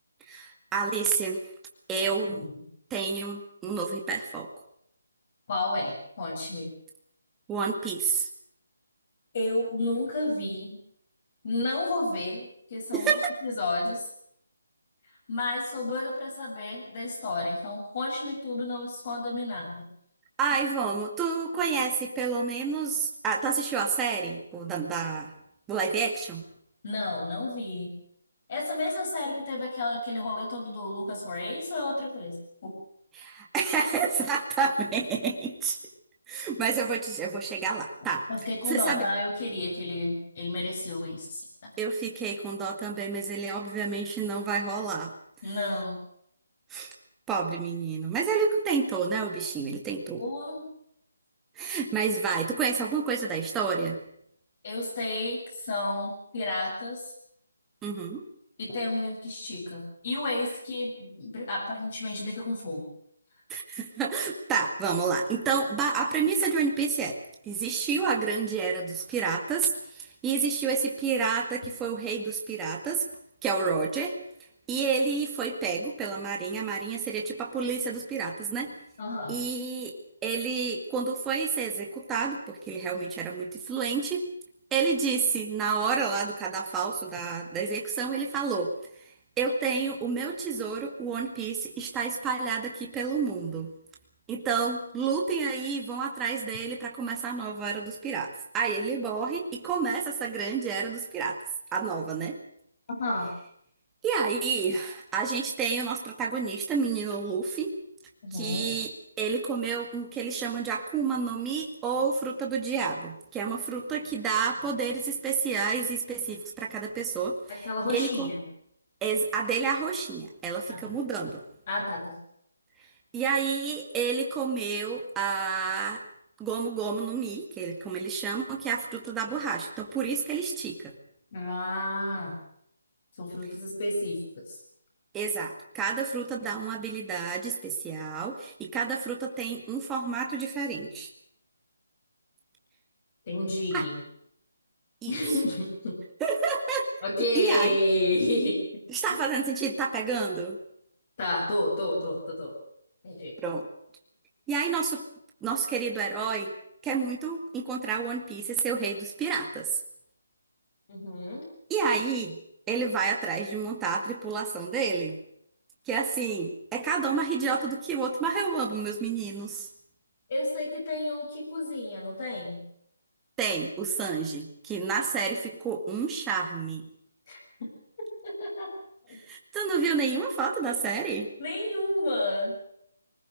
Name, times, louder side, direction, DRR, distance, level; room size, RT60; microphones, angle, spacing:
voice 1, 0.3-1.4 1.9-2.5 2.9-4.5 7.5-8.3 12.9-13.3 20.4-25.3 25.7-26.4 33.1-35.8 36.3-38.3 38.7-39.1 41.8-45.1 46.7-46.9 47.3-50.2 51.6-54.0 57.8-58.3 63.5-67.2 67.4-73.0 73.4-74.2 74.7-78.7 79.3-80.0 80.2-84.3 84.7-88.7 89.4-93.7 94.3-101.4 101.7-102.4 104.0-107.8 108.3-108.9 109.2-118.3 119.0-121.4 123.1-126.0 126.4-130.9 135.1-141.1 143.7-143.9 145.0-145.2 146.2-146.9 147.2-147.8 148.9-150.6 153.4-153.7 154.5-155.0 155.4-156.5 156.8-159.8 161.7-162.4 162.7-165.2 165.9-169.7 173.4-176.9 179.1-181.3, right 5 dB, 10° right, 0 dB, 2.1 m, -29 dB
voice 2, 5.5-6.7 9.3-10.8 11.4-13.1 13.4-14.1 15.3-19.9 26.8-28.0 28.5-32.8 38.3-41.4 45.4-46.0 50.2-50.7 54.6-57.0 58.6-62.9 79.0-79.4 102.9-103.3 108.2-108.8 117.5-118.4 120.7-121.0 121.7-122.2 131.3-132.4 133.2-134.6 143.3-144.0 145.1-146.0 147.0-148.8 149.1-149.2 151.2-152.5 153.0-153.4 160.9-161.4 170.3-172.6 177.3-177.7 178.0-178.7 179.1-179.2 181.4-182.6, left 1 dB, 40° left, -2 dB, 7.1 m, -31 dB
22.5 x 20.5 x 6.6 m, 0.70 s
hypercardioid pair, 170°, 0 cm